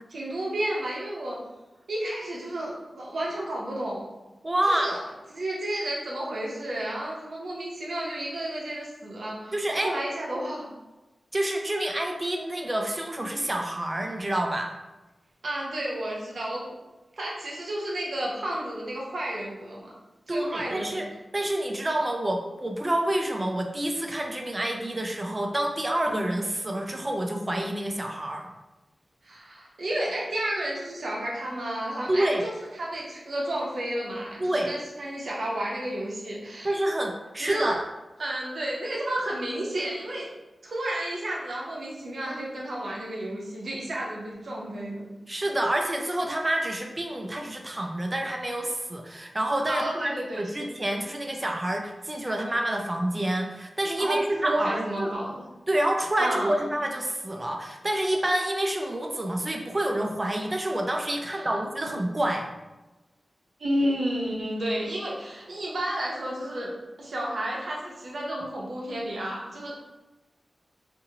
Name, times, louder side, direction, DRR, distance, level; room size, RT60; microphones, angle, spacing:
voice 1, 0.1-1.4 1.9-4.0 4.7-5.0 5.3-10.7 15.4-16.6 17.2-19.9 20.3-21.0 26.1-26.3 29.2-36.7 37.4-37.7 38.2-40.3 40.6-45.0 49.7-50.5 54.0-55.4 56.2-56.5 61.2-61.5 61.8-61.9 63.6-66.7 67.0-69.7, right 1 dB, 75° right, -3 dB, 0.7 m, -31 dB
voice 2, 4.4-4.9 9.5-9.9 11.3-14.7 20.3-21.1 21.3-28.5 32.1-32.4 34.4-34.7 36.6-37.8 45.3-55.1 55.7-62.5, right 1 dB, 30° right, 2 dB, 0.4 m, -28 dB
2.6 x 2.5 x 2.8 m, 1.1 s
cardioid pair, 55°, 0 cm